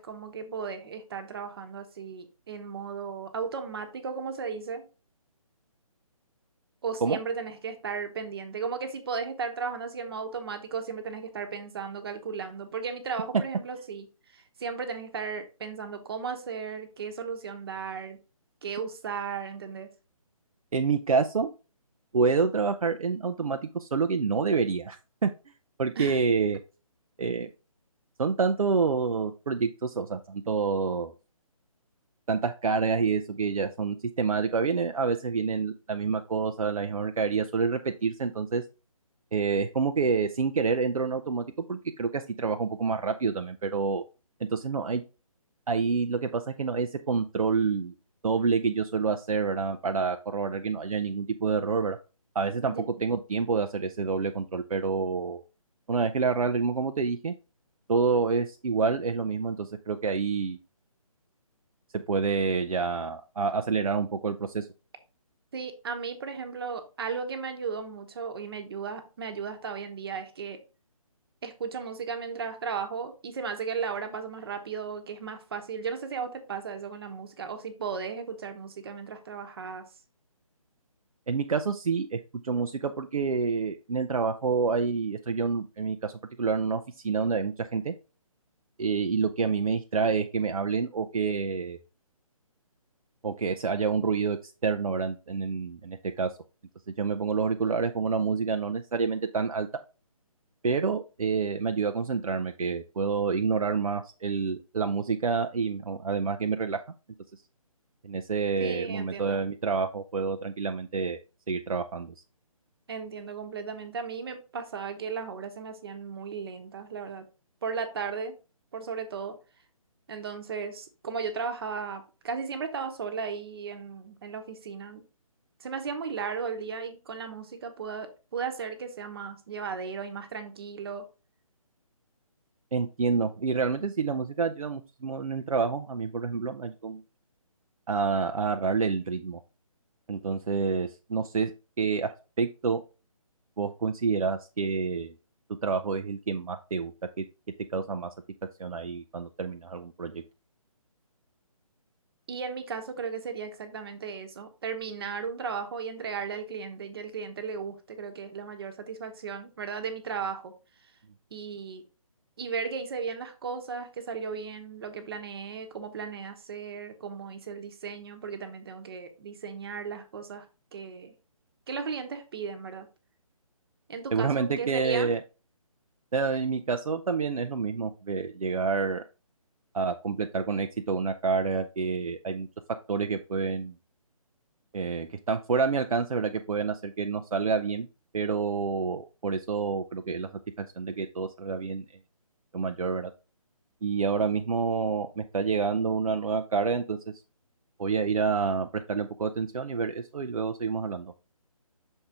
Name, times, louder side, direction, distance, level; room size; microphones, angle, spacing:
voice 1, 0.0-4.8 6.8-18.2 18.6-19.9 26.0-26.2 52.6-52.9 65.5-70.6 71.4-79.9 108.6-109.4 112.9-117.3 117.6-118.3 118.7-119.4 120.1-125.0 125.6-131.0 152.3-160.5 161.3-161.8 162.4-170.5 170.7-171.1 171.7-172.9 173.9-175.1, right 5 dB, 40° right, 1.1 m, -35 dB
voice 2, 20.7-21.5 22.1-25.0 25.2-25.3 25.8-26.6 27.2-27.5 28.2-31.1 32.3-38.6 39.3-44.0 44.5-45.0 45.7-47.9 48.2-52.0 52.3-55.4 55.9-57.3 57.9-60.6 61.9-64.7 81.3-82.2 82.4-86.1 86.4-87.9 88.8-91.8 93.2-94.4 94.6-96.3 97.0-99.7 100.6-106.8 108.0-111.2 111.5-112.1 132.7-137.0 137.9-139.4 140.1-142.8 143.6-145.1 145.6-146.9 147.2-147.3 147.7-148.1 148.6-150.2 174.1-175.2 176.1-179.0 179.7-182.5 182.9-183.7 184.7-187.9 188.1-190.3 190.6-191.8 192.5-193.1 193.8-197.0 197.8-201.1, right 5 dB, 70° right, 0.6 m, -28 dB
6.5 x 4.4 x 3.5 m
figure-of-eight pair, 145°, 19 cm